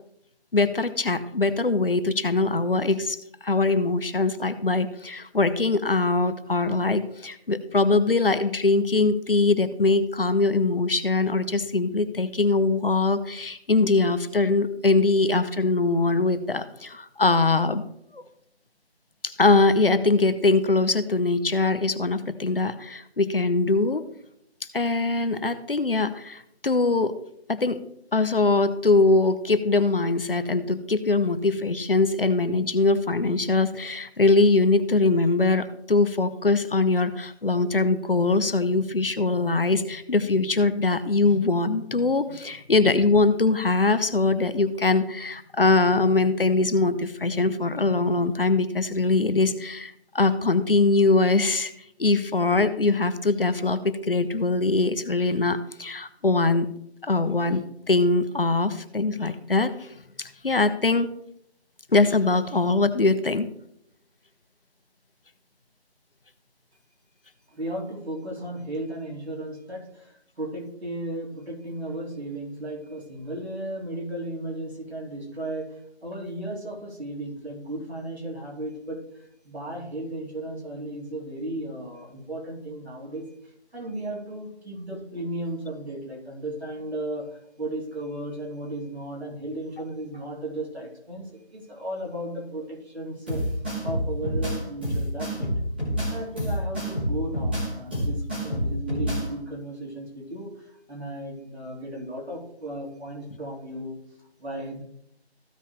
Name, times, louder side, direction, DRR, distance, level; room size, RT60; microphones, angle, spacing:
voice 1, 0.5-17.8 18.1-18.2 19.2-24.0 24.7-27.1 27.5-27.8 28.1-51.7 52.0-56.7 57.0-59.7 60.2-61.1 61.9-63.5, left 3 dB, 60° left, 12 dB, 0.8 m, -22 dB
voice 2, 67.5-83.3 83.7-93.5 93.8-95.5 96.1-104.0 104.4-104.8, right 1 dB, 75° right, -2 dB, 3.6 m, -35 dB
sound 1, 93.3-99.3, equal, 10° right, 1.7 m, -28 dB
15.0 x 5.4 x 3.3 m, 0.74 s
figure-of-eight pair, 170°, 33 cm